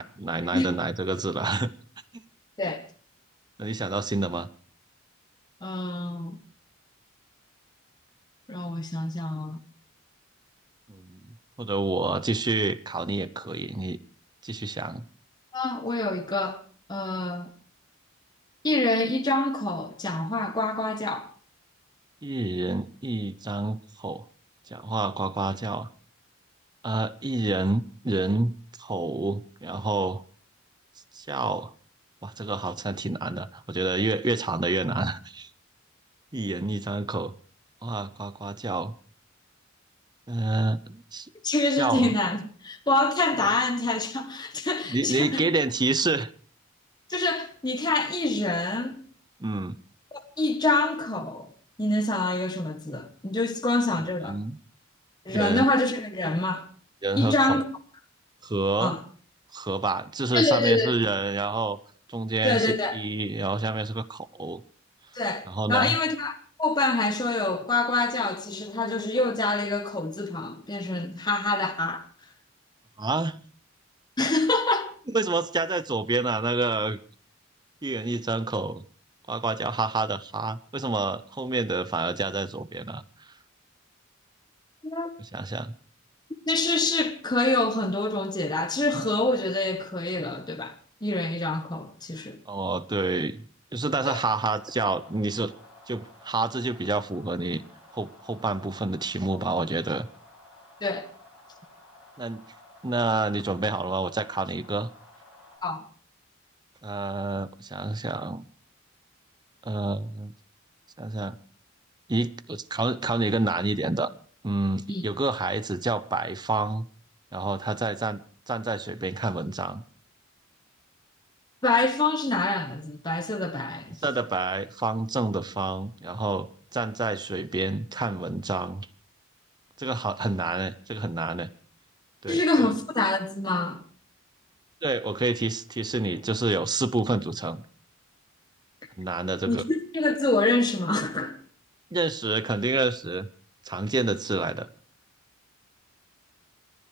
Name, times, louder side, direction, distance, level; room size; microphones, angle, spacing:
voice 1, 0.0-1.7 3.6-4.5 10.9-14.0 14.4-15.0 22.2-24.2 24.7-25.9 26.8-28.5 28.8-30.2 31.1-31.7 32.2-35.5 36.3-37.3 37.8-38.9 40.3-41.3 41.8-42.1 44.9-46.3 47.1-47.2 49.4-49.8 54.3-54.6 55.3-55.6 57.0-57.6 58.4-59.0 59.5-61.8 62.1-64.6 65.5-66.0 73.0-73.4 75.1-77.0 77.8-78.8 79.3-83.0 85.2-85.7 92.5-93.4 93.7-95.5 95.9-97.6 97.9-100.1 102.2-102.4 102.8-104.9 106.8-108.5 109.6-110.3 111.0-111.4 112.1-114.1 114.4-116.9 117.3-118.2 118.5-119.8 124.0-128.9 129.8-131.5 132.2-132.7 134.8-137.6 139.0-139.6 141.9-143.3 143.6-144.7, right 2 dB, 20° right, 0.7 m, -28 dB
voice 2, 5.6-6.4 8.5-9.6 15.5-16.6 16.9-17.5 18.6-21.3 41.4-45.5 47.1-49.0 50.1-51.5 51.8-54.3 55.2-56.7 57.1-57.6 58.8-59.0 60.3-60.9 62.4-63.0 65.1-66.3 66.6-72.0 74.2-74.9 84.9-85.1 86.5-90.7 91.0-92.4 94.1-94.2 100.8-101.1 105.6-105.8 114.9-115.0 121.6-124.0 132.3-133.8 139.5-141.4, left 2 dB, 20° left, 1.3 m, -26 dB
sound 1, 94.2-105.6, left 2 dB, 5° right, 7.6 m, -53 dB
27.5 x 10.5 x 4.8 m
head